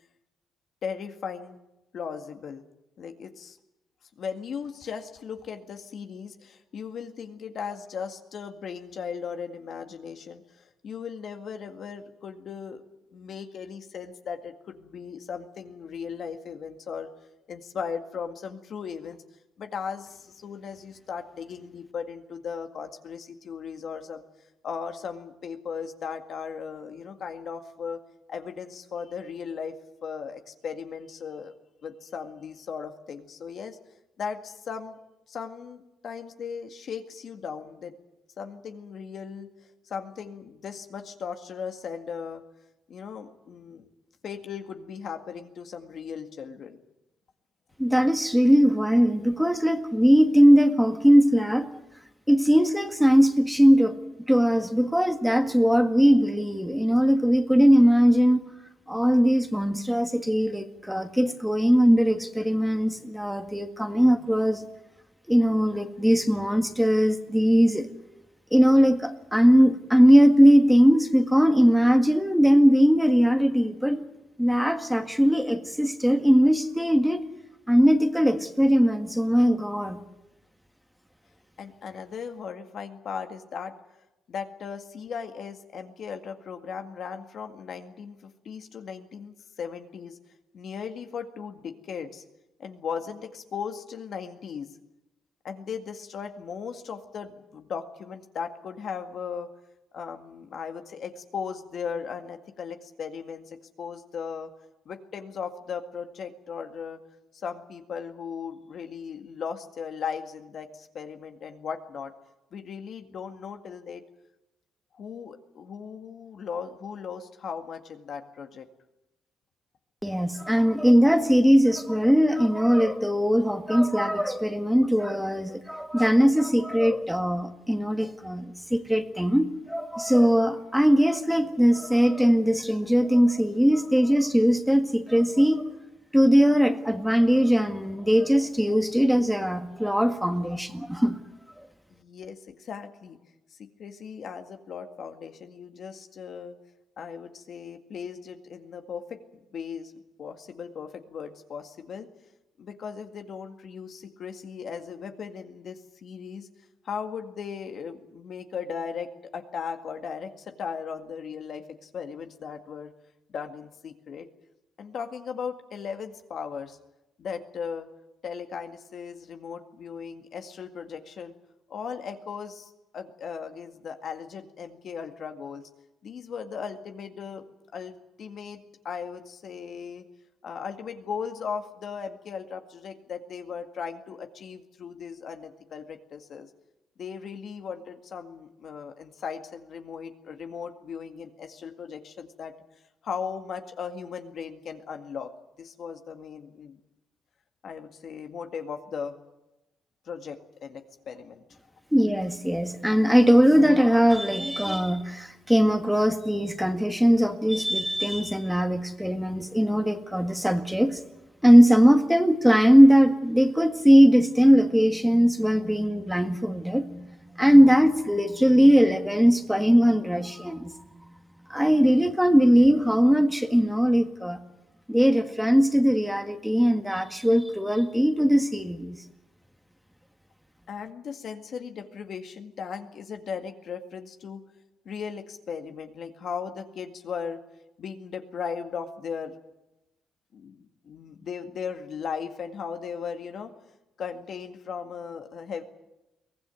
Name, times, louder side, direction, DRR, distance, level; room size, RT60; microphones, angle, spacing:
voice 1, 0.8-1.6 1.9-2.7 3.0-3.6 4.2-12.8 13.1-17.1 17.5-19.2 19.6-24.2 24.6-28.0 28.3-29.8 30.0-31.5 31.8-33.8 34.2-35.0 35.3-38.0 38.4-39.5 39.8-42.4 42.9-43.9 44.2-46.8 81.6-83.7 84.3-90.2 90.5-92.2 92.6-94.7 95.4-99.5 99.9-104.5 104.9-107.0 107.3-112.1 112.5-114.0 115.0-118.7 141.9-143.2 143.6-146.6 147.0-149.2 149.5-149.9 150.2-152.1 152.6-156.5 156.8-162.9 163.3-164.3 164.8-166.8 167.2-167.9 168.2-171.3 171.7-175.6 176.0-177.4 177.7-180.0 180.4-186.5 187.0-192.5 193.0-195.3 195.6-196.8 197.6-199.2 200.1-201.4 230.7-234.4 234.9-237.4 237.8-239.4 240.3-243.5 244.0-245.6, left 6 dB, 60° left, 5 dB, 2.0 m, -37 dB
voice 2, 47.8-51.7 52.3-54.0 54.3-58.4 58.9-64.7 65.3-67.9 68.5-74.0 74.4-77.2 77.7-80.0 120.0-135.6 136.1-141.2 141.6-141.7 201.9-211.0 211.4-217.1 217.4-220.7 221.5-224.4 224.9-229.0, equal, ahead, 7 dB, 1.8 m, -20 dB
23.0 x 16.0 x 9.5 m, 0.96 s
cardioid pair, 90°, 0 cm